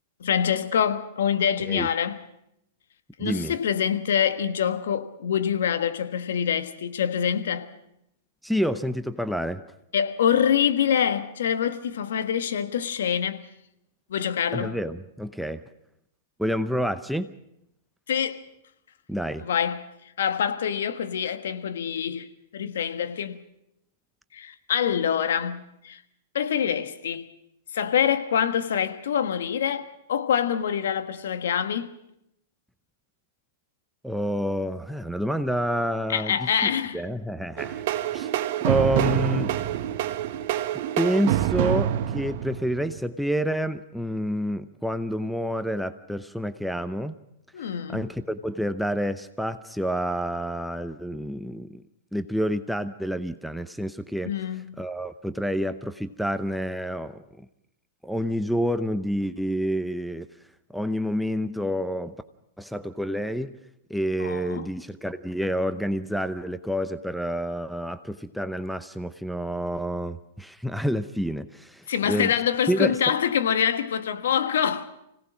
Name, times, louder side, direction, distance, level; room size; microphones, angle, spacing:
voice 1, 0.2-2.2 3.2-7.7 9.9-13.5 14.1-14.7 18.1-18.4 19.4-19.9 20.2-22.3 22.5-23.4 24.3-26.0 26.3-27.3 27.7-31.9 36.1-37.0 47.5-48.0 54.2-54.8 64.2-64.7 71.9-74.9, left 8 dB, 75° left, 1.4 m, -25 dB
voice 2, 3.2-3.5 8.4-9.6 14.5-15.6 16.4-17.3 19.1-19.5 34.0-36.5 36.9-37.8 38.1-39.6 41.0-47.2 47.6-51.8 52.1-54.3 54.8-57.5 58.0-60.3 60.7-62.1 62.6-63.6 63.9-72.3 72.7-73.1, equal, ahead, 0.7 m, -28 dB
sound 1, 37.6-43.0, right 11 dB, 55° right, 1.2 m, -26 dB
25.5 x 17.5 x 6.2 m
hypercardioid pair, 115°, 0 cm